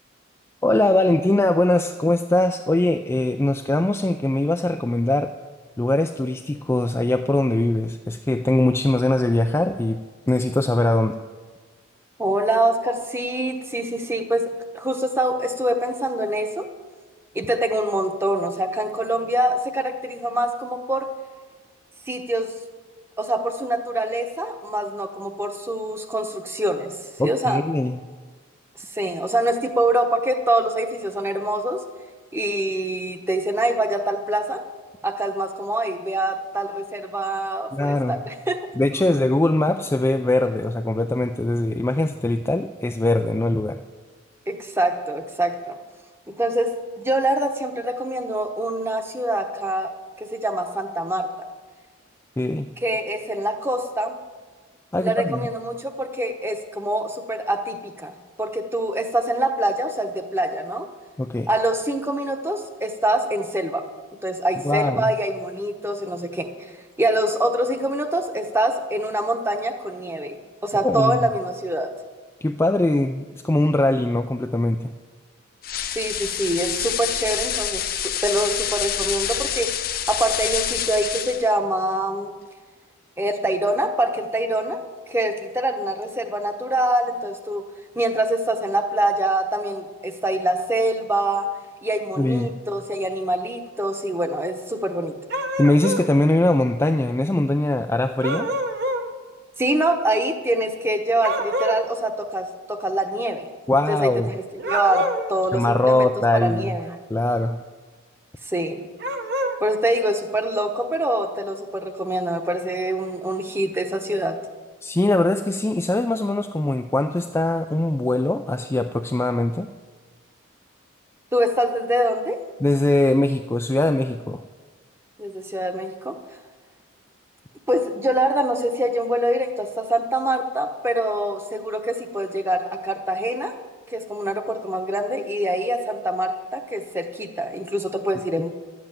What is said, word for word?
Hola Valentina, buenas, ¿cómo estás? Oye, eh, nos quedamos en que me ibas a recomendar lugares turísticos allá por donde vives. Es que tengo muchísimas ganas de viajar y necesito saber a dónde. Hola Oscar, sí, sí, sí, sí, pues justo estaba- estuve pensando en eso y te tengo un montón, o sea, acá en Colombia se caracteriza más como por sitios, o sea, por su naturaleza, más no como por sus construcciones, ¿sí? O Ok, sea, sí, o sea, no es tipo Europa que todos los edificios son hermosos y te dicen, ay, vaya a tal plaza, acá es más como, ay, vea tal reserva forestal. claro. De hecho, desde Google Maps se ve verde, o sea, completamente. Desde imagen satelital es verde, ¿no? El lugar. Exacto, exacto. Entonces, yo la verdad siempre recomiendo una ciudad acá que se llama Santa Marta, Ok. que es en la costa, y Ah, qué la padre. recomiendo mucho porque es como súper atípica, porque tú estás en la playa, o sea, es de playa, ¿no? Ok. A los cinco minutos estás en selva, entonces hay selva y Wow. hay monitos y no sé qué. Y a los otros cinco minutos estás en una montaña con nieve, o sea, todo en la misma ciudad. Qué padre. Es como un rally, ¿no? Completamente. Sí, sí, sí, es súper chévere, entonces te lo súper recomiendo porque aparte hay un sitio ahí que se llama El Tayrona, Parque El Tayrona, que es literal una reserva natural, entonces tú mientras estás en la playa también está ahí la selva y hay Sí. monitos y hay animalitos y bueno, es súper bonito. Y me dices que también hay una montaña. ¿En esa montaña hará frío? Sí, no, ahí tienes que llevar literal, o sea, tocas, tocas la nieve, entonces ahí te ¡Wow! tienes que llevar todos los implementos Chamarrota para y... nieve. Claro. Sí. Por eso te digo, es súper loco, pero te lo súper recomiendo. Me parece un, un hit esa ciudad. Sí, la verdad es que sí. ¿Y sabes más o menos como en cuánto está un vuelo así aproximadamente? ¿Tú estás desde dónde? Desde México, Ciudad de México. Desde Ciudad de México. Pues yo la verdad no sé si hay un vuelo directo hasta Santa Marta, pero seguro que sí puedes llegar a Cartagena, que es como un aeropuerto más grande, y de ahí a Santa Marta, que es cerquita. Incluso te puedes ir en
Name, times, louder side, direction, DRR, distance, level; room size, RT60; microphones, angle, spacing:
voice 1, 0.6-5.3 5.8-10.0 10.3-11.2 27.2-28.0 37.7-38.2 38.8-43.8 52.4-52.7 54.9-55.5 61.2-61.5 64.6-65.1 70.8-71.3 72.4-74.9 92.2-92.6 95.6-98.5 103.7-104.3 105.5-106.7 107.1-107.6 114.8-119.7 122.6-124.4, left 1 dB, 15° left, 6 dB, 0.3 m, -21 dB
voice 2, 12.2-16.7 17.3-21.1 22.1-22.5 23.2-26.9 27.2-27.6 28.9-31.8 32.3-34.6 35.0-38.6 39.0-39.1 44.5-45.8 46.3-49.9 50.2-51.5 52.8-54.2 55.0-60.9 61.5-63.8 64.2-66.5 67.0-71.9 75.9-79.7 80.1-82.3 83.2-84.8 85.1-87.6 87.9-91.5 91.8-95.1 99.6-103.5 103.9-106.1 106.4-107.0 108.5-108.9 109.6-114.4 121.3-122.4 125.2-126.2 127.7-133.6 133.9-138.5, right 1 dB, 10° right, 6 dB, 0.9 m, -24 dB
sound 1, 75.6-81.5, left 10 dB, 50° left, 0.6 m, -27 dB
sound 2, 95.3-96.1 98.2-99.1 101.2-101.9 104.6-105.4 109.0-109.6, right 1 dB, 55° right, 1.0 m, -26 dB
12.0 x 7.8 x 8.8 m, 1.4 s
head